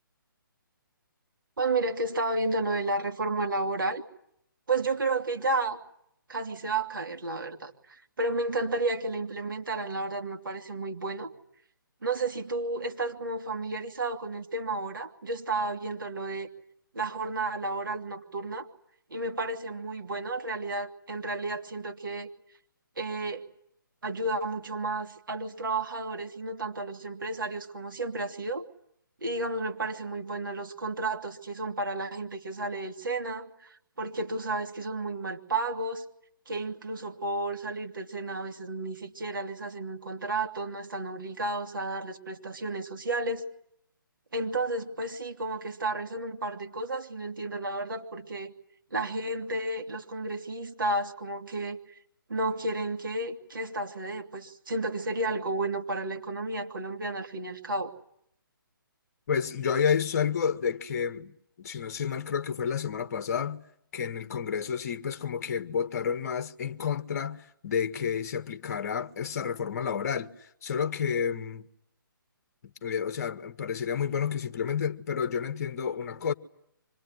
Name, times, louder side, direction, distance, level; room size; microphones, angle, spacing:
voice 1, 1.6-4.0 4.7-5.8 6.3-11.3 12.0-16.5 16.9-18.7 19.1-22.3 23.0-23.4 24.0-28.6 29.2-36.0 36.5-43.5 44.3-48.5 48.9-52.0 52.3-57.9, right 2 dB, 65° right, 2.8 m, -32 dB
voice 2, 59.3-61.3 61.6-63.6 63.9-71.7 72.6-76.3, left 7 dB, 45° left, 1.5 m, -30 dB
25.5 x 21.5 x 9.9 m
figure-of-eight pair, 140°, 12 cm